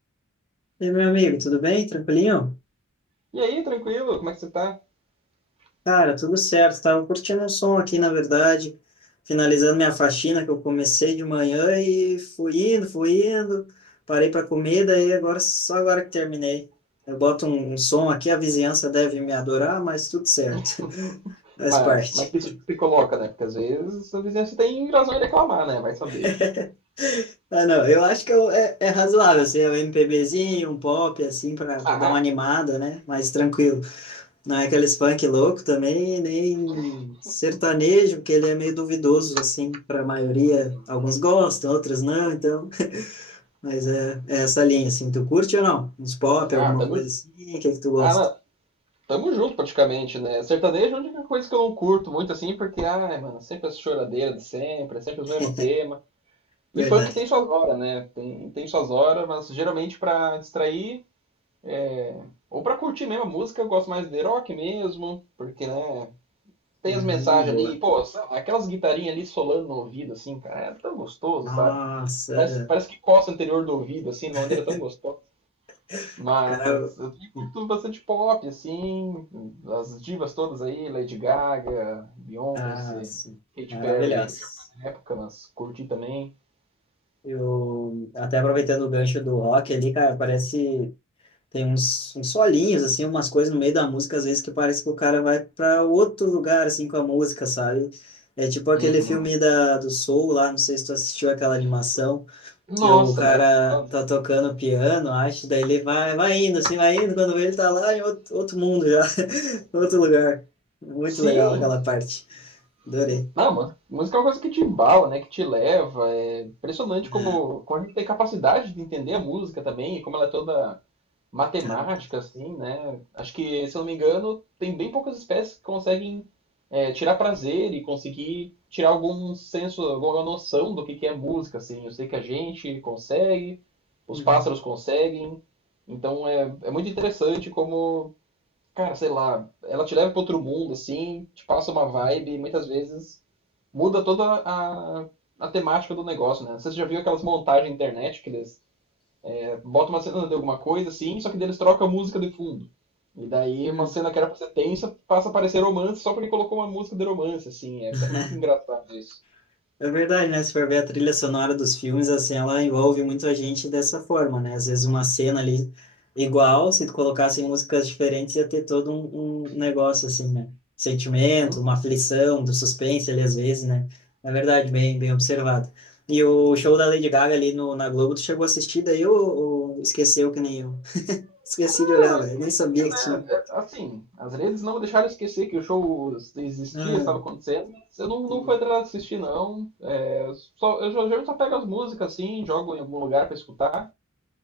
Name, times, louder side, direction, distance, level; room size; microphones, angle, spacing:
voice 1, 0.8-2.5 5.9-8.7 9.3-13.7 14.1-16.6 17.1-21.2 21.6-22.2 26.1-26.7 27.0-48.2 55.4-55.7 56.8-57.1 66.9-67.7 71.4-72.6 74.3-74.6 75.9-76.2 76.5-76.9 77.4-77.5 82.5-83.3 83.7-84.3 87.2-90.9 91.5-97.9 98.4-102.4 102.8-110.4 110.8-112.5 112.9-113.3 117.1-117.4 121.6-121.8 134.1-134.3 153.6-153.9 157.9-158.4 159.8-165.7 166.2-170.5 170.8-173.9 174.2-175.7 176.1-183.2 186.7-187.1 188.3-188.5, left 1 dB, 25° left, 0.5 m, -22 dB
voice 2, 3.3-4.8 20.5-21.4 21.7-26.3 31.8-32.2 36.7-36.9 46.5-47.0 48.0-48.3 49.1-56.0 56.7-61.0 61.6-66.1 66.8-71.8 72.4-75.1 76.2-77.1 77.4-83.2 83.6-84.3 84.8-86.3 98.7-99.3 102.7-103.4 103.7-103.9 106.6-106.7 111.1-111.7 113.4-120.8 121.3-126.3 126.7-128.5 128.7-133.6 134.1-135.4 135.9-138.1 138.8-143.0 143.7-145.1 145.4-148.5 149.2-152.7 153.2-159.2 171.4-171.6 181.7-182.2 182.8-193.9, right 2 dB, 25° right, 0.6 m, -25 dB
2.3 x 2.1 x 2.7 m
head